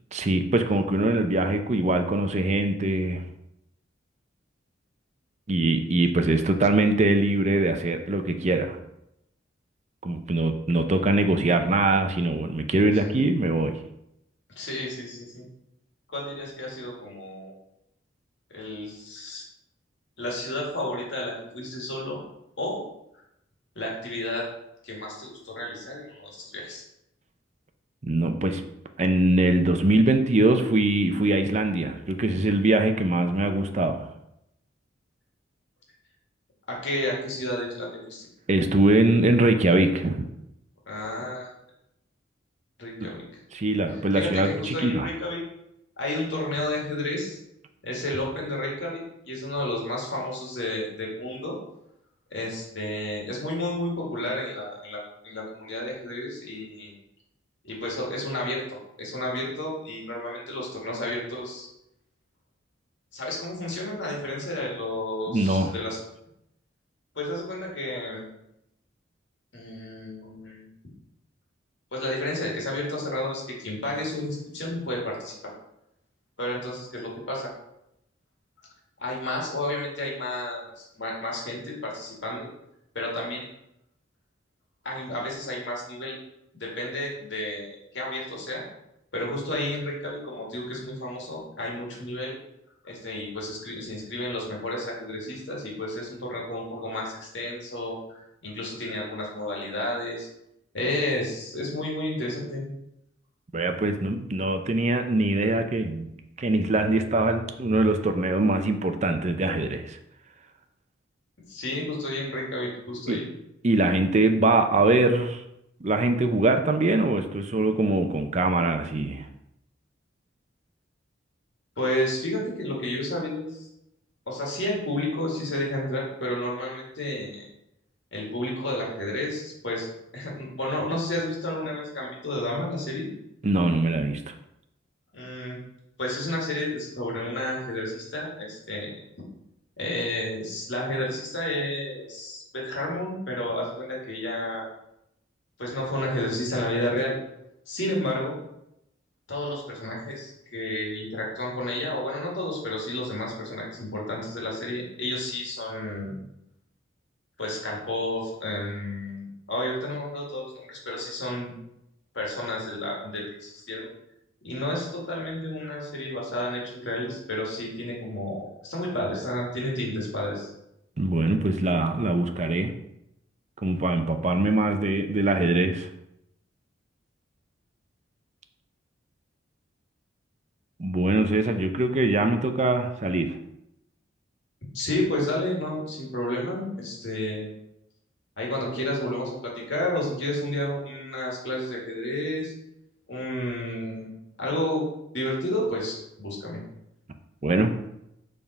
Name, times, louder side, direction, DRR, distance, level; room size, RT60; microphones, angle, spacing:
voice 1, 0.1-3.2 5.5-8.8 10.0-13.8 28.0-28.6 29.0-34.1 38.5-40.3 43.0-43.1 43.5-45.1 65.3-65.7 103.5-106.1 106.4-110.0 113.1-113.2 113.6-115.4 115.8-119.2 133.4-134.2 171.0-172.7 173.6-175.9 180.8-183.3 197.4-197.7, right 2 dB, 35° right, 7 dB, 0.5 m, -23 dB
voice 2, 14.6-15.5 16.1-17.5 18.5-19.4 20.2-22.2 22.6-22.8 23.8-24.4 24.8-26.8 36.7-38.3 40.9-41.5 42.8-43.4 44.1-45.4 46.0-47.4 47.8-51.6 52.3-56.9 57.6-58.6 59.0-61.7 63.1-66.0 67.1-68.3 69.5-70.7 71.9-75.5 76.4-77.5 79.0-82.5 82.9-83.5 84.8-86.2 86.6-88.6 89.1-92.3 92.8-100.3 100.7-102.7 111.5-113.2 121.8-123.7 124.3-127.5 128.1-133.1 135.1-135.6 136.0-139.0 139.8-144.7 145.6-147.2 147.7-148.4 149.3-156.2 157.4-161.5 162.1-163.9 164.4-170.5 184.7-187.6 188.4-192.5 193.1-194.8 195.1-196.6, left 1 dB, 70° left, -2 dB, 2.1 m, -31 dB
7.1 x 3.6 x 5.3 m, 0.81 s
head